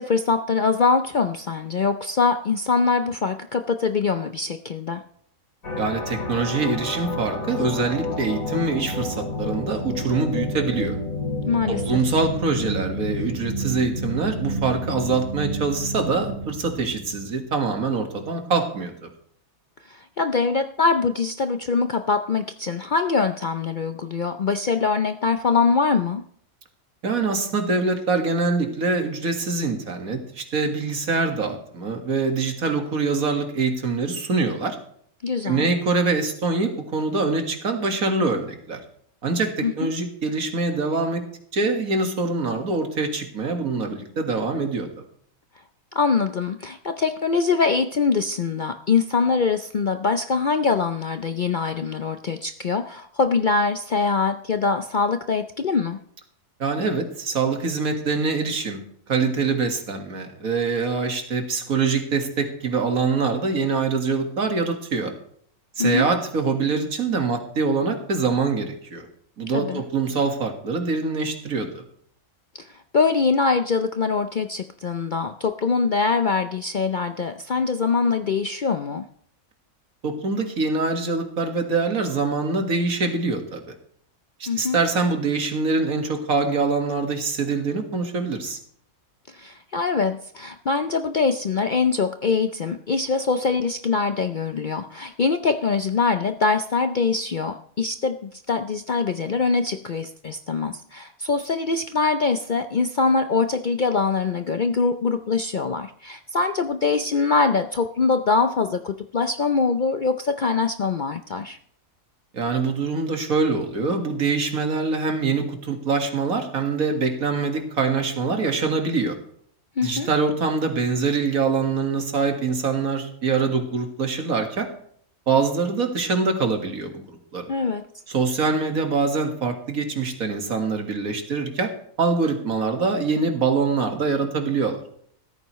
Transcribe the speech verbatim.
fırsatları azaltıyor mu sence yoksa insanlar bu farkı kapatabiliyor mu bir şekilde? Yani teknolojiye erişim farkı özellikle eğitim ve iş fırsatlarında uçurumu büyütebiliyor. Maalesef. Toplumsal projeler ve ücretsiz eğitimler bu farkı azaltmaya çalışsa da fırsat eşitsizliği tamamen ortadan kalkmıyor tabii. Ya devletler bu dijital uçurumu kapatmak için hangi yöntemleri uyguluyor? Başarılı örnekler falan var mı? Yani aslında devletler genellikle ücretsiz internet, işte bilgisayar dağıtımı ve dijital okuryazarlık eğitimleri sunuyorlar. Güzel. Güney Kore ve Estonya bu konuda öne çıkan başarılı örnekler. Ancak Hı hı. teknolojik gelişmeye devam ettikçe yeni sorunlar da ortaya çıkmaya bununla birlikte devam ediyor tabii. Anladım. Ya teknoloji ve eğitim dışında insanlar arasında başka hangi alanlarda yeni ayrımlar ortaya çıkıyor? Hobiler, seyahat ya da sağlık da etkili mi? Yani evet, sağlık hizmetlerine erişim, kaliteli beslenme veya işte psikolojik destek gibi alanlarda yeni ayrıcalıklar yaratıyor. Hı hı. Seyahat ve hobiler için de maddi olanak ve zaman gerekiyor. Bu da Tabii. toplumsal farkları derinleştiriyordu. Böyle yeni ayrıcalıklar ortaya çıktığında toplumun değer verdiği şeyler de sence zamanla değişiyor mu? Toplumdaki yeni ayrıcalıklar ve değerler zamanla değişebiliyor tabii. Hı İşte hı. istersen bu değişimlerin en çok hangi alanlarda hissedildiğini konuşabiliriz. Ya evet, bence bu değişimler en çok eğitim, iş ve sosyal ilişkilerde görülüyor. Yeni teknolojilerle dersler değişiyor. İşte dijital, dijital beceriler öne çıkıyor ister istemez. Sosyal ilişkilerde ise insanlar ortak ilgi alanlarına göre gru- gruplaşıyorlar. Sence bu değişimlerle toplumda daha fazla kutuplaşma mı olur yoksa kaynaşma mı artar? Yani, bu durumda şöyle oluyor, bu değişmelerle hem yeni kutuplaşmalar hem de beklenmedik kaynaşmalar yaşanabiliyor. Hı hı. Dijital ortamda benzer ilgi alanlarına sahip insanlar bir arada gruplaşırlarken bazıları da dışında kalabiliyor bu grupların. Evet. Sosyal medya bazen farklı geçmişten insanları birleştirirken algoritmalar da yeni balonlar da yaratabiliyorlar.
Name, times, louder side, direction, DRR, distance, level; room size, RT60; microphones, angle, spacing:
voice 1, 0.0-5.0 11.5-11.8 19.9-26.2 35.2-35.7 39.6-39.9 45.9-56.0 65.8-66.1 69.5-69.8 72.5-79.1 84.5-84.8 89.3-111.6 119.8-120.1 127.5-127.9, left 4 dB, 55° left, 8 dB, 0.5 m, -23 dB
sound 1, 5.6-17.4, left 1 dB, 75° left, 2.9 m, -30 dB
voice 2, 5.8-11.0 11.7-19.1 27.0-34.8 35.4-38.8 39.2-41.2 41.5-44.9 56.6-58.8 59.1-65.1 65.8-69.1 69.4-71.8 80.0-83.7 84.4-88.6 112.3-119.2 119.8-124.7 125.3-127.0 127.3-127.5 128.1-131.7 132.0-134.8, right 4 dB, 75° right, 4 dB, 2.2 m, -24 dB
15.5 x 14.0 x 3.1 m, 0.64 s
omnidirectional pair, 1.5 m